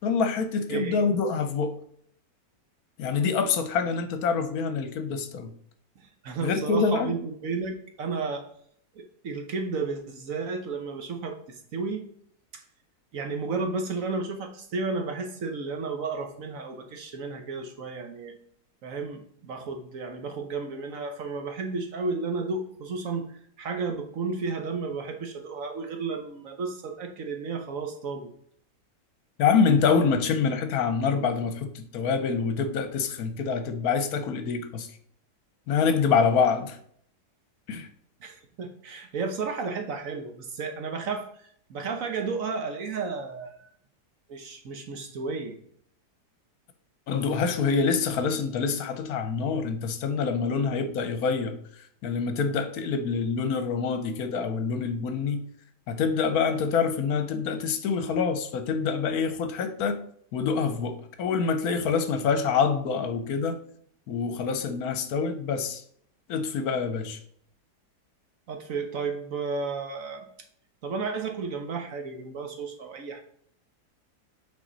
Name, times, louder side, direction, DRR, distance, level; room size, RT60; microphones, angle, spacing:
voice 1, 0.0-1.8 3.0-5.5 6.4-7.1 29.4-34.9 35.7-36.8 37.7-37.9 47.1-51.6 52.0-55.4 55.9-60.0 60.3-63.6 64.1-65.8 66.3-67.2, left 5 dB, 70° left, 9 dB, 1.1 m, -26 dB
voice 2, 0.7-1.1 6.0-8.5 8.9-12.0 12.5-12.6 13.1-18.3 18.8-28.3 38.2-43.7 44.3-45.6 68.5-70.3 70.8-73.2, right 4 dB, 60° right, 5 dB, 1.2 m, -33 dB
5.8 x 4.2 x 3.9 m, 0.64 s
omnidirectional pair, 1.7 m